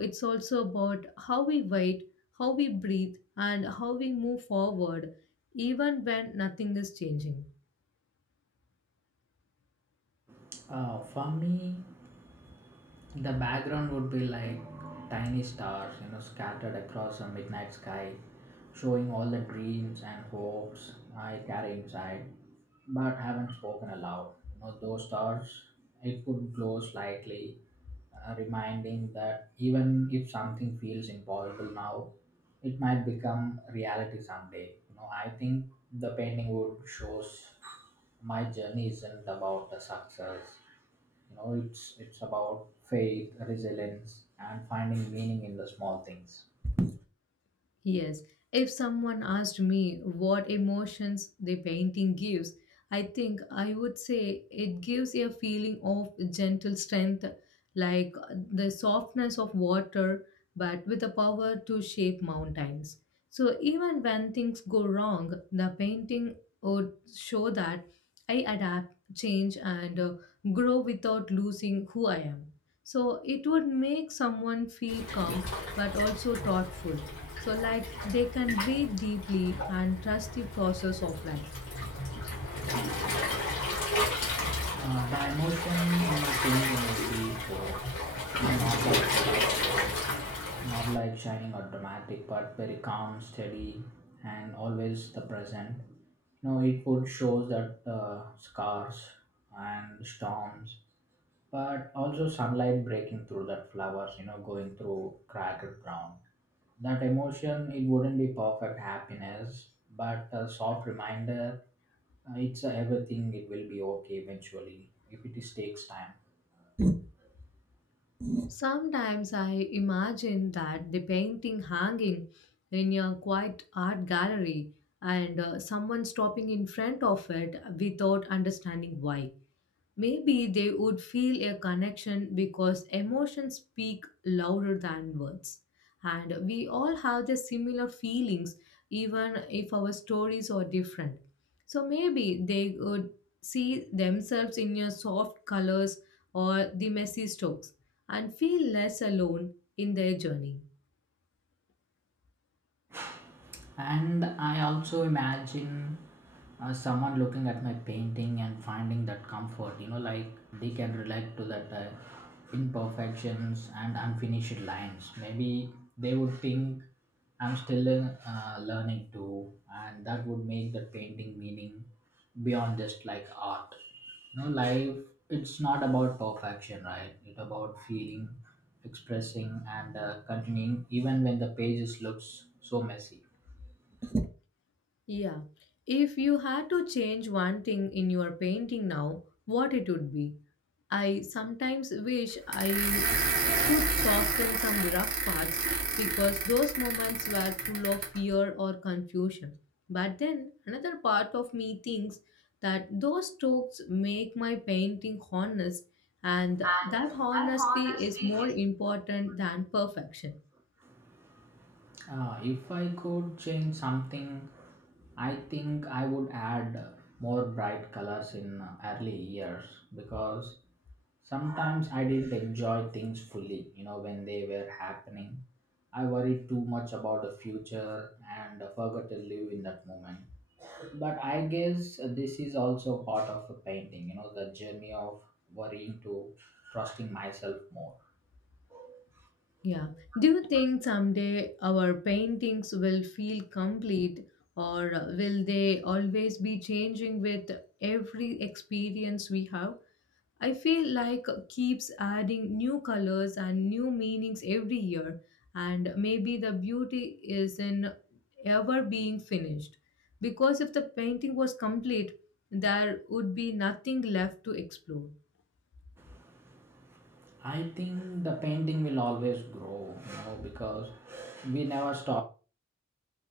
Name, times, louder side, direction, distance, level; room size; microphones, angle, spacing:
voice 1, 0.0-2.0 2.4-3.1 3.4-5.1 5.5-7.5 47.8-48.2 48.5-52.5 52.9-57.3 57.8-60.2 60.6-62.9 63.3-66.3 66.6-67.8 68.3-68.8 69.2-70.1 70.4-72.5 72.9-75.4 75.8-77.0 77.5-81.5 118.6-122.2 122.7-124.6 125.0-129.3 130.0-134.0 134.2-135.5 136.0-138.5 138.9-141.1 141.7-143.1 143.5-145.9 146.3-147.6 148.1-149.5 149.8-150.6 185.1-185.4 185.9-189.2 189.5-190.3 190.9-193.1 193.7-195.5 196.0-199.5 199.9-202.2 202.6-205.7 206.2-206.7 206.9-210.3 239.6-244.1 244.6-249.7 250.4-255.1 255.5-257.9 258.4-259.6 260.2-262.1 262.5-265.1, left 5 dB, 65° left, 0.4 m, -30 dB
voice 2, 10.3-22.6 22.8-25.7 26.0-27.6 28.1-32.1 32.6-35.6 35.9-37.9 38.2-40.8 41.3-46.9 84.3-96.0 96.4-99.2 99.5-100.8 101.5-106.2 106.8-111.6 112.3-116.1 116.8-117.0 118.2-118.5 152.9-166.9 167.4-171.8 172.3-175.0 175.3-178.5 178.8-183.2 184.0-184.3 206.6-208.5 210.8-220.6 221.3-225.4 225.9-230.3 230.6-235.2 235.5-237.9 238.7-239.0 266.0-272.2, right 2 dB, 10° right, 0.3 m, -34 dB
Waves surf, 74.9-91.0, left 2 dB, 85° left, 0.9 m, -33 dB
sound 1, 192.5-198.2, right 4 dB, 50° right, 0.6 m, -30 dB
2.4 x 2.4 x 2.7 m
head